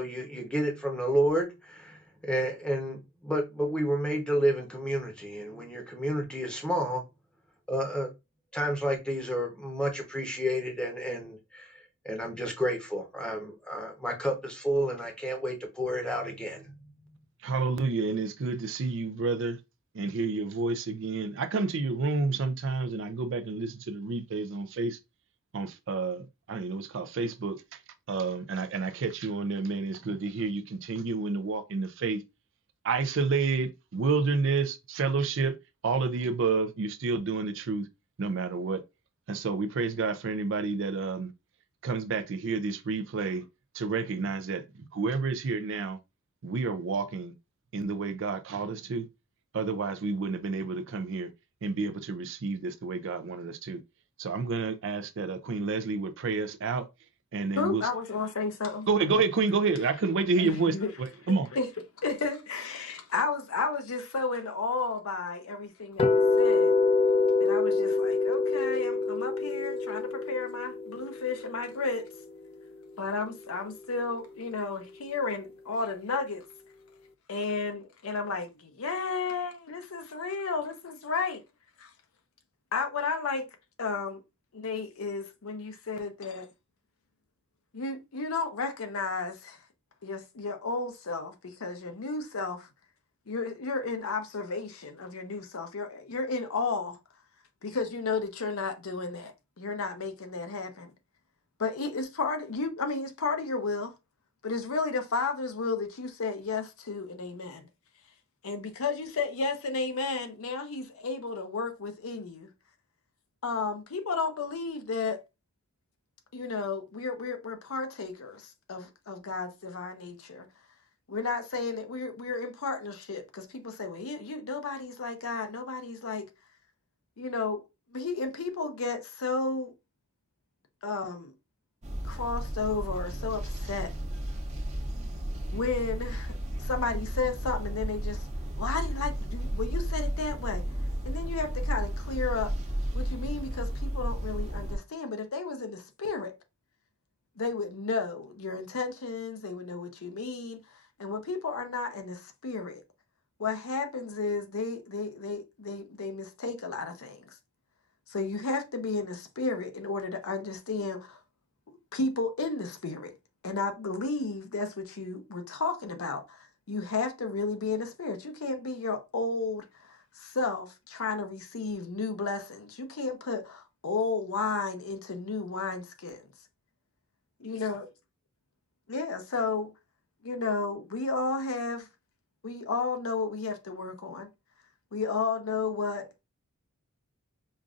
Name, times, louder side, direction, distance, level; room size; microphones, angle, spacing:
voice 1, 0.0-7.0 7.7-8.1 8.5-16.7, equal, 5° left, 0.8 m, -30 dB
voice 2, 17.4-19.6 19.9-25.0 25.5-27.6 28.1-32.2 32.8-35.5 35.8-37.9 38.2-38.8 39.3-41.3 41.8-43.4 43.7-46.0 46.4-47.3 47.7-49.1 49.5-51.3 51.6-53.8 54.2-56.9 57.3-57.8 58.9-61.5, right 4 dB, 60° right, 0.4 m, -29 dB
voice 3, 57.6-58.9 60.4-60.9 61.5-61.7 62.0-66.8 67.4-72.1 73.0-76.4 77.3-81.4 81.8-81.9 82.7-83.5 83.8-84.2 84.5-86.5 87.7-89.6 90.0-92.7 93.3-97.0 97.6-99.3 99.6-100.9 101.6-103.9 104.4-107.7 108.4-112.5 113.4-115.2 116.3-120.5 121.1-126.3 127.2-127.6 127.9-129.7 130.8-131.3 132.0-133.9 135.5-138.3 138.6-140.6 141.0-142.5 142.9-146.3 147.4-150.6 151.0-152.8 153.4-157.3 158.1-161.2 161.7-163.1 163.4-176.2 177.4-177.9 178.9-179.7 180.2-181.9 182.4-184.3 184.9-186.1, left 4 dB, 75° left, 0.7 m, -33 dB
sound 1, 66.0-72.1, left 4 dB, 25° left, 0.3 m, -26 dB
sound 2, 131.8-144.8, right 1 dB, 30° right, 0.8 m, -33 dB
5.2 x 2.5 x 2.4 m
head